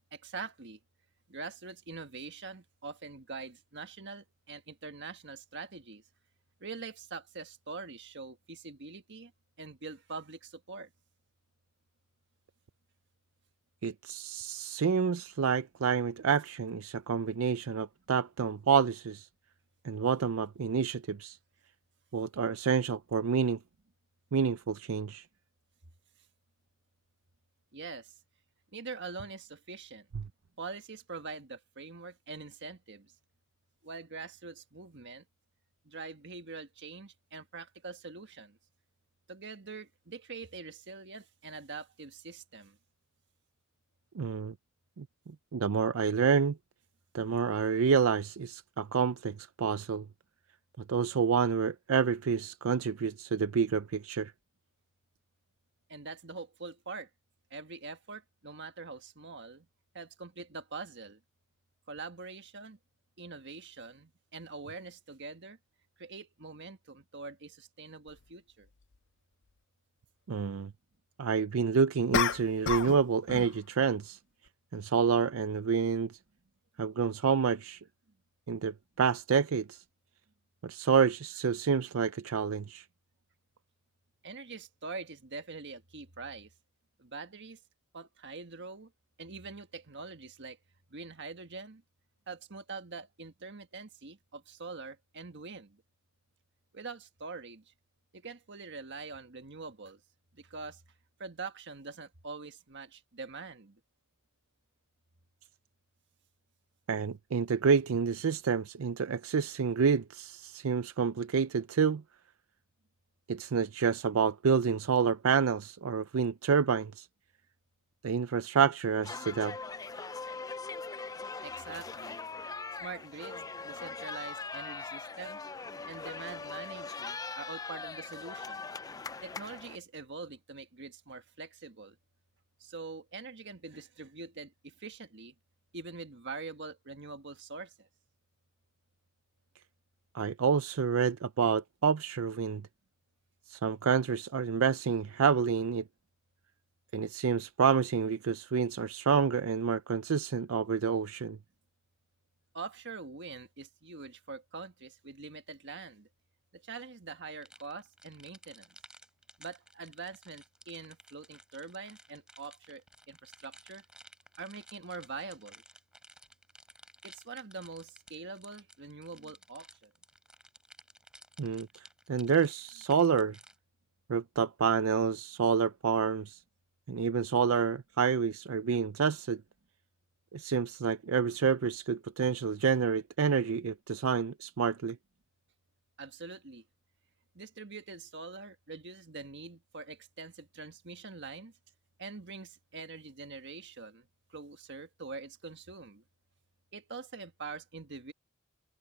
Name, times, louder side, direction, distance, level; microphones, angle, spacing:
voice 1, 0.1-0.8 1.3-6.0 6.6-9.3 9.6-10.9 27.7-28.1 28.7-30.1 30.6-33.1 33.8-35.2 35.8-38.6 39.3-42.8 55.9-57.1 57.5-59.7 59.9-61.2 61.9-62.8 63.2-65.6 66.0-68.7 84.2-86.5 87.0-87.6 87.9-88.9 89.2-90.6 90.9-91.8 92.3-95.8 96.7-97.7 98.1-100.0 100.3-100.8 101.2-103.8 121.4-122.2 122.8-125.4 125.8-128.7 129.2-132.0 132.6-135.3 135.7-137.9 152.5-156.1 156.5-158.7 159.4-163.8 164.4-165.6 167.0-169.9 186.0-186.6 187.3-191.5 192.0-196.0 196.7-198.1, right 4 dB, 60° right, 1.5 m, -44 dB
voice 2, 13.8-19.3 19.8-21.4 22.1-23.6 24.3-25.2 44.1-44.5 45.0-46.6 47.1-50.1 50.9-54.3 70.3-70.7 71.2-74.2 74.7-76.2 76.8-77.8 78.5-79.8 80.6-82.9 106.9-112.0 113.3-117.1 118.0-119.5 140.1-142.6 143.5-145.8 146.9-151.4 171.4-173.4 174.1-176.4 176.9-179.4 180.3-185.0, right 6 dB, 80° right, 0.5 m, -28 dB
sound 1, 68.1-68.2 72.1-73.0 73.3-73.6, left 7 dB, 60° left, 0.6 m, -30 dB
sound 2, 119.0-129.8, left 4 dB, 15° left, 0.4 m, -41 dB
sound 3, 157.4-173.6, right 1 dB, 5° right, 5.6 m, -56 dB
head